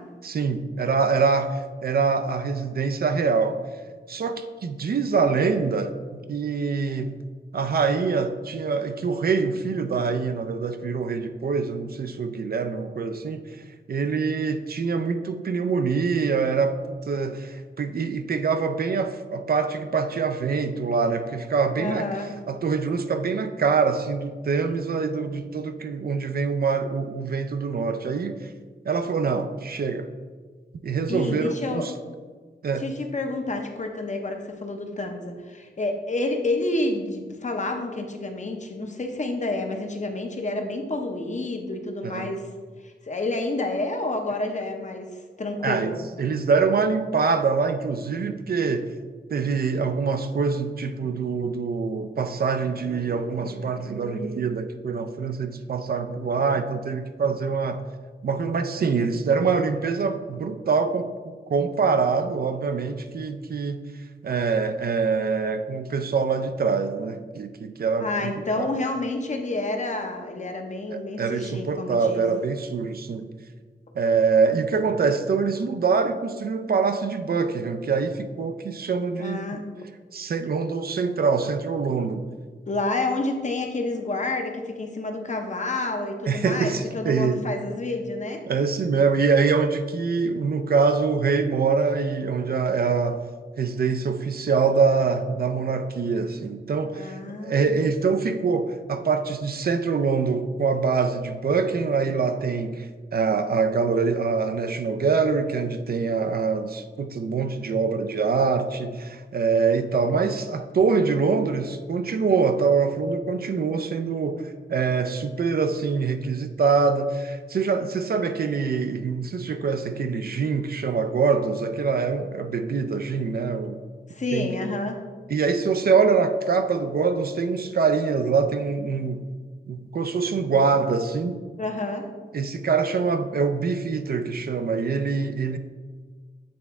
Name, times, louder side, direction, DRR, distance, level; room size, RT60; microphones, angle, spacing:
voice 1, 0.2-3.6 4.1-5.9 6.3-7.2 7.5-13.4 13.9-22.1 22.5-28.5 28.9-30.1 30.8-31.9 32.6-32.9 42.0-42.3 45.6-48.9 49.3-57.8 58.2-63.8 64.2-68.7 70.9-73.3 73.9-79.6 80.1-82.2 86.3-87.4 88.5-93.2 93.6-123.8 124.3-124.5 125.3-129.3 129.7-131.4 132.3-135.6, right 5 dB, 55° right, 9 dB, 0.4 m, -24 dB
voice 2, 21.8-22.3 31.1-31.9 32.8-42.4 42.8-45.1 45.4-46.0 68.0-72.2 79.2-79.6 82.0-82.1 82.7-88.4 96.9-97.8 124.1-125.0 131.6-132.1, left 2 dB, 40° left, 4 dB, 0.7 m, -29 dB
7.7 x 3.5 x 3.5 m, 1.5 s
wide cardioid pair, 105°, 19 cm